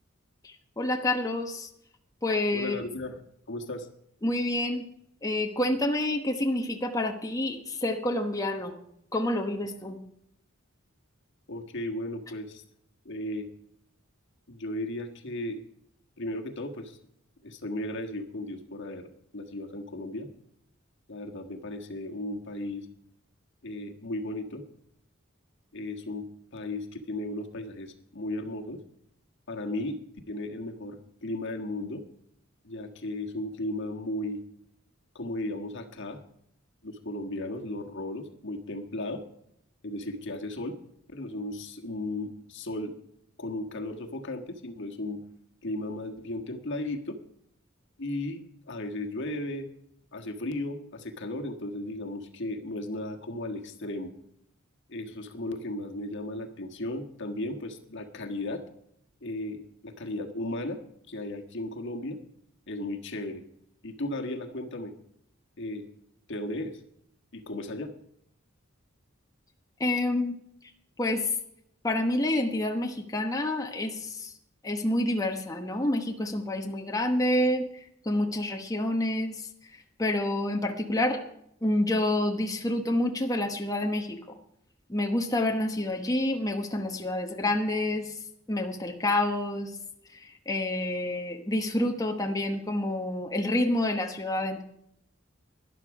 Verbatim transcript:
Hola Carlos, Hola pues Graciela, ¿cómo estás? muy bien. Eh, cuéntame qué significa para ti ser colombiano, cómo lo vives tú. Ok, bueno, pues eh, yo diría que primero que todo, pues estoy muy agradecido con Dios por haber nacido acá en Colombia. La verdad me parece un país eh, muy bonito. Es un país que tiene unos paisajes muy hermosos. Para mí tiene el mejor clima del mundo, ya que es un clima muy, como diríamos acá, los colombianos, los rolos, muy templado, es decir, que hace sol, pero no es un, s- un sol con un calor sofocante, sino es un clima más bien templadito y a veces llueve, hace frío, hace calor, entonces digamos que no es nada como al extremo. Eso es como lo que más me llama la atención. También pues la calidad, eh, la calidad humana que hay aquí en Colombia es muy chévere. Y tú, Gabriela, cuéntame, eh, ¿de dónde eres? ¿Y cómo es allá? Em, pues para mí la identidad mexicana es, es muy diversa, ¿no? México es un país muy grande, con muchas regiones, pero en particular mm, yo disfruto mucho de la Ciudad de México. Me gusta haber nacido allí, me gustan las ciudades grandes, me gusta el caos, eh, disfruto también como el ritmo de la ciudad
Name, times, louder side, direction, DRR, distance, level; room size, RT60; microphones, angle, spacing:
voice 1, 0.4-1.7 2.2-2.9 4.2-4.8 5.2-8.8 9.1-10.0 69.8-70.4 70.6-70.7 71.0-71.3 71.8-74.3 74.6-81.2 81.6-84.4 84.9-89.8 90.1-94.6, left 1 dB, 15° left, 3 dB, 1.1 m, -28 dB
voice 2, 2.5-3.2 3.5-3.9 11.5-12.6 13.0-13.5 14.5-15.6 16.2-17.0 17.4-20.3 21.1-22.9 23.6-24.6 25.7-26.3 26.5-28.8 29.5-30.0 30.3-32.0 32.6-34.4 35.1-36.2 36.8-39.2 39.8-40.8 41.1-42.9 43.4-45.2 45.6-47.2 48.0-49.7 50.1-54.1 54.9-58.6 59.2-60.8 61.1-62.2 62.7-63.4 63.8-64.9 65.6-65.9 66.3-66.8 67.3-67.9, left 1 dB, 60° left, 3 dB, 1.5 m, -35 dB
12.5 x 11.0 x 4.8 m, 0.74 s
head